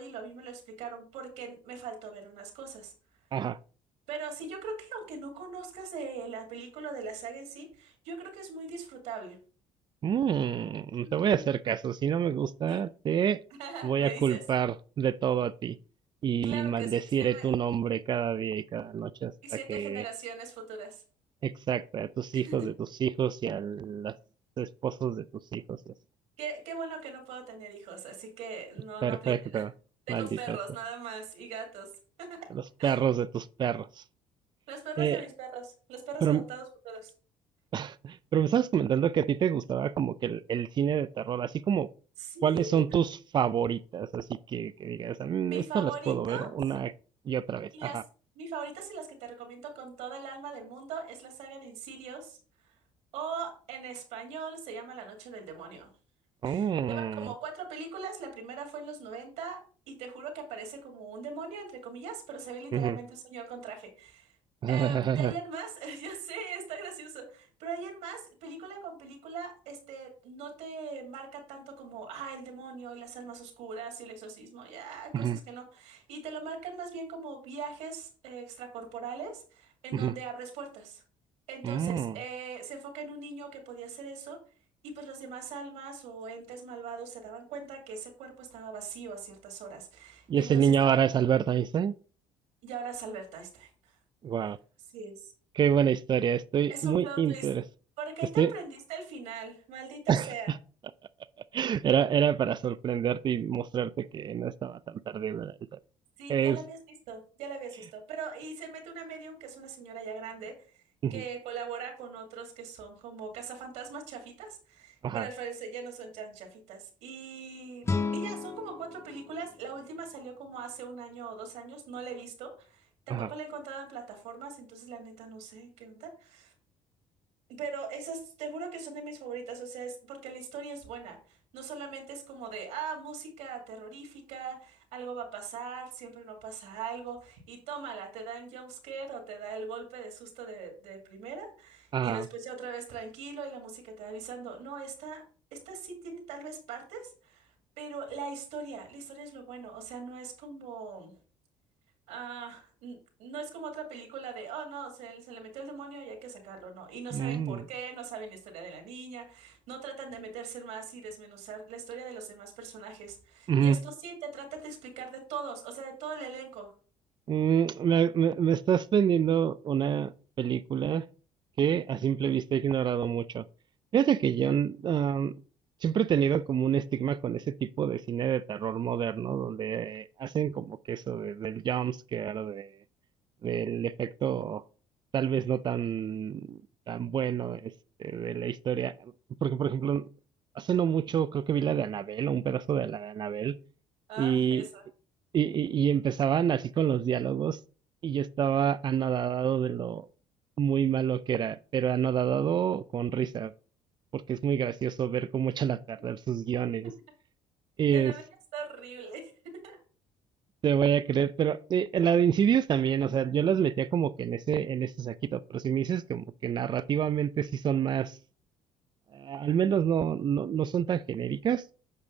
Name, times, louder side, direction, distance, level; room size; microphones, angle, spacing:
voice 1, 0.0-2.9 3.3-3.4 4.1-9.4 11.2-11.5 12.7-12.8 13.6-14.4 16.4-17.5 19.4-21.0 22.3-22.7 26.4-29.6 30.1-31.9 32.2-32.5 32.8-33.0 34.7-37.1 42.2-42.8 45.5-46.5 47.7-48.0 48.4-52.4 52.6-52.7 53.1-55.9 56.4-59.6 59.9-64.3 64.7-81.0 81.5-84.4 84.8-91.0 92.6-93.9 94.9-95.3 96.7-97.5 98.0-100.5 106.2-106.8 107.1-110.8 111.1-126.5 127.5-145.2 145.5-151.1 152.1-166.7 194.1-194.8 205.9-206.1 207.9-208.2 208.5-209.8, right 5 dB, 85° right, 2.5 m, -41 dB
voice 2, 10.0-13.4 13.8-15.8 16.2-20.0 21.4-22.7 23.0-24.1 24.6-25.2 25.5-25.9 29.0-29.7 30.1-30.6 32.5-33.9 35.0-35.2 36.2-36.4 37.7-41.9 42.4-46.9 47.3-48.0 56.4-57.3 62.7-63.0 64.6-65.3 75.1-75.4 79.9-80.1 81.6-82.2 90.3-91.9 94.2-94.6 95.6-97.6 98.4-98.5 100.1-100.3 101.5-105.8 106.3-106.6 111.0-111.2 115.0-115.3 123.1-123.3 141.9-142.3 157.1-157.6 163.5-163.8 167.3-171.1 171.6-173.4 173.9-175.3 175.8-182.7 183.4-184.6 185.1-186.6 186.9-187.7 188.0-189.1 189.4-190.1 190.6-193.6 194.2-194.7 195.3-197.6 198.0-200.1 200.6-203.5 204.1-206.9 207.8-208.1 210.6-218.1 219.1-221.6, right 8 dB, 40° right, 0.5 m, -28 dB
sound 1, 117.8-120.9, left 4 dB, 25° left, 0.6 m, -35 dB
8.2 x 5.3 x 3.9 m
cardioid pair, 95°, 11 cm